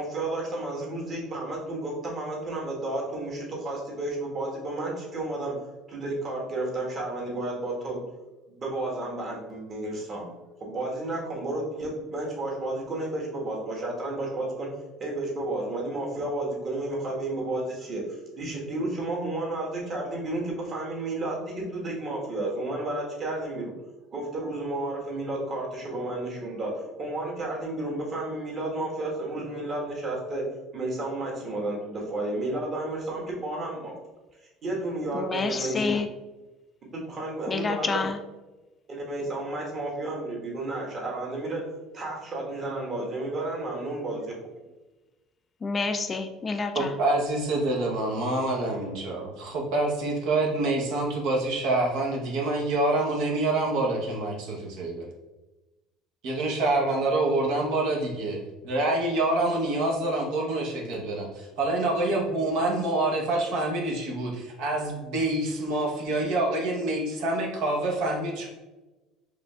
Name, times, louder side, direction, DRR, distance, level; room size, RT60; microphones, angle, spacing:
voice 1, 0.0-5.5 5.9-8.0 8.5-10.3 10.6-14.7 15.0-18.0 18.4-23.7 24.1-30.4 30.7-33.9 34.6-35.8 36.8-38.0 38.9-41.6 41.9-44.3, right 2 dB, 40° right, -2 dB, 1.4 m, -32 dB
voice 2, 35.1-36.1 37.5-38.2 45.6-47.0, left 4 dB, 25° left, 7 dB, 0.3 m, -28 dB
voice 3, 46.7-55.1 56.2-58.4 58.6-68.5, right 2 dB, 70° right, -1 dB, 0.9 m, -26 dB
4.9 x 3.2 x 2.4 m, 1.1 s
supercardioid pair, 105°, 0 cm